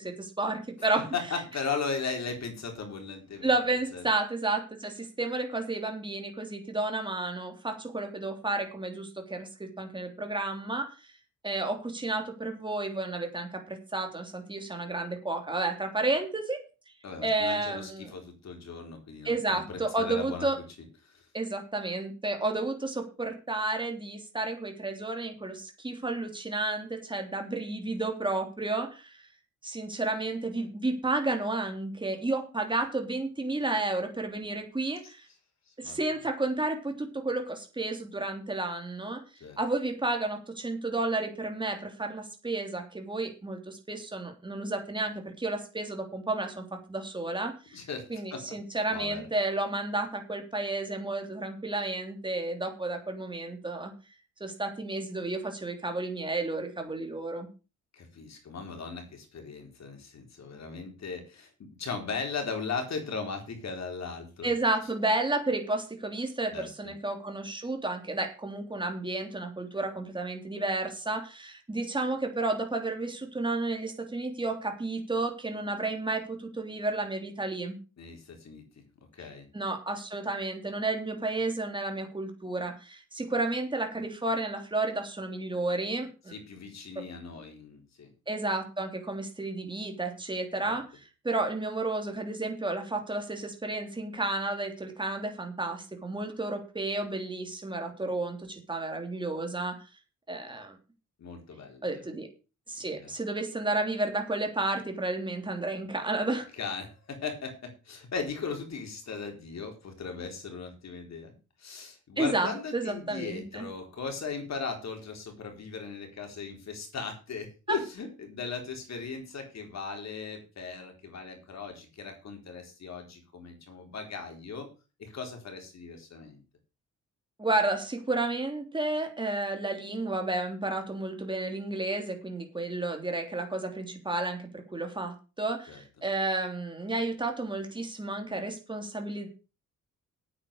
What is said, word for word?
Siete sporchi però Però lo l'hai l'hai pensato L'ho abbondantemente, cer pensato, esatto, cioè sistemo le cose dei bambini, così ti do una mano, faccio quello che devo fare come è giusto che era scritto anche nel programma, ehm, ho cucinato per voi, voi non avete anche apprezzato, nonostante io sia una grande cuoca, vabbè tra parentesi. Vabbè, ma si mangia lo Ehm schifo tutto il giorno, quindi non puoi esatto, ho apprezzare la buona dovuto cucina. esattamente, ho dovuto sopportare di stare quei tre giorni in quello schifo allucinante, ceh da brivido proprio. Sinceramente vi vi pagano anche. Io ho pagato ventimila euro per venire qui, Mamma senza mia. contare poi tutto quello che ho speso durante l'anno. A Certo. voi vi pagano ottocento dollari per me, per far la spesa, che voi molto spesso no non usate neanche, perché io la spesa dopo un po' me la son fatta da sola, quindi Certo, povera. sinceramente l'ho mandata a quel paese molto tranquillamente e dopo da quel momento son stati mesi dove io facevo i cavoli miei e loro i cavoli loro. Capisco, ma madonna che esperienza, nel senso veramente, ciao bella da un lato e traumatica dall'altro. Esatto, bella per i posti che ho visto, le persone Certo. che ho conosciuto, anche dai comunque un ambiente, una cultura completamente diversa. Diciamo che però dopo aver vissuto un anno negli Stati Uniti ho capito che non avrei mai potuto vivere la mia vita lì. Negli Stati Uniti, okay. No, assolutamente, non è il mio paese, non è la mia cultura. Sicuramente la California e la Florida sono migliori, Sì, mhmm, più vicini pro a noi, mhmm, sì. Esatto, anche come stili di vita, eccetera, Certo. però il mio moroso che ad esempio l'ha fatto la stessa esperienza in Canada, ha detto: "Il Canada è fantastico, molto europeo, bellissimo." Era a Toronto, città meravigliosa. Ehm, Molto ho bello, detto di sì, okay. se dovessi andare a vivere da quelle parti probabilmente andrei in Canada. Ca beh, dicono tutti che si sta da Dio, potrebbe essere un'ottima idea. Esatto, Guardandoti esattamente. indietro, cosa hai imparato oltre a sopravvivere nelle case infestate dalla tua esperienza che vale per che vale ancora oggi, che racconteresti oggi come, diciamo, bagaglio e cosa faresti diversamente? Guarda, sicuramente, ehm, la lingua, beh, ho imparato molto bene l'inglese, quindi quello direi che è la cosa principale anche per cui l'ho fatto. Certo. Ehm, mi ha aiutato moltissimo anche a responsabili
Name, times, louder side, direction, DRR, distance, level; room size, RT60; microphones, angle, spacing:
voice 1, 0.0-1.1 3.4-11.0 11.4-16.6 17.2-18.1 19.2-20.6 21.3-29.2 29.6-35.3 35.8-39.2 39.6-47.8 48.1-53.9 54.4-57.5 64.4-77.8 79.5-86.3 88.3-99.8 100.3-100.8 101.8-102.3 102.7-106.5 112.2-113.6 117.7-117.8 127.4-139.3, right 2 dB, 15° right, 4 dB, 3.4 m, -31 dB
voice 2, 1.1-3.5 3.9-4.0 17.0-20.5 21.0-21.3 35.8-36.0 39.4-39.6 47.7-48.5 48.9-49.3 57.9-64.5 66.5-66.9 78.0-78.6 79.1-79.4 86.3-88.1 90.6-90.8 101.2-101.9 102.9-103.1 106.6-111.3 111.6-124.7 125.0-126.4 135.7-135.8, left 5 dB, 60° left, 4 dB, 4.1 m, -37 dB
9.0 x 8.9 x 6.6 m, 0.32 s
wide cardioid pair, 130°, 31 cm